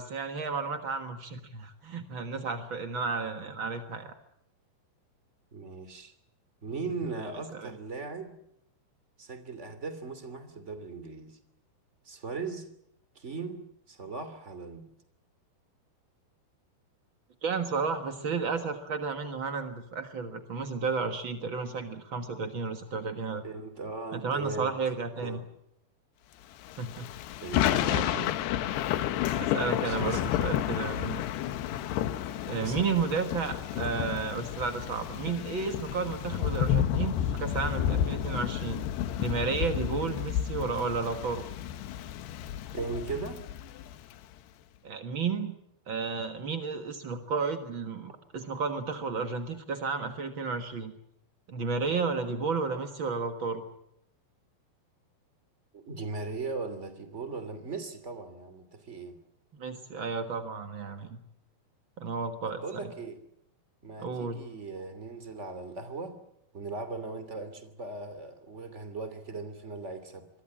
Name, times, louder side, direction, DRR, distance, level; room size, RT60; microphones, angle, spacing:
voice 1, 0.0-4.1 7.5-7.7 17.4-23.4 24.1-25.4 26.8-27.1 27.8-28.3 29.3-31.2 32.4-38.8 39.2-41.5 44.8-45.6 45.9-50.9 51.5-53.6 59.6-61.2 62.0-62.9 64.0-64.4, right 4 dB, 70° right, 6 dB, 1.1 m, -32 dB
voice 2, 5.5-6.1 6.6-8.3 9.2-11.4 12.0-12.7 13.1-14.9 23.4-24.7 25.2-25.5 27.4-27.9 28.1-28.4 29.8-30.2 32.5-32.8 42.7-43.4 55.7-59.2 62.4-63.2 63.8-66.2 66.5-70.3, right 4 dB, 20° right, 11 dB, 2.4 m, -38 dB
Thunder / Rain, 26.7-44.2, left 11 dB, 80° left, 3.2 m, -31 dB
26.5 x 22.5 x 7.4 m, 0.76 s
omnidirectional pair, 4.8 m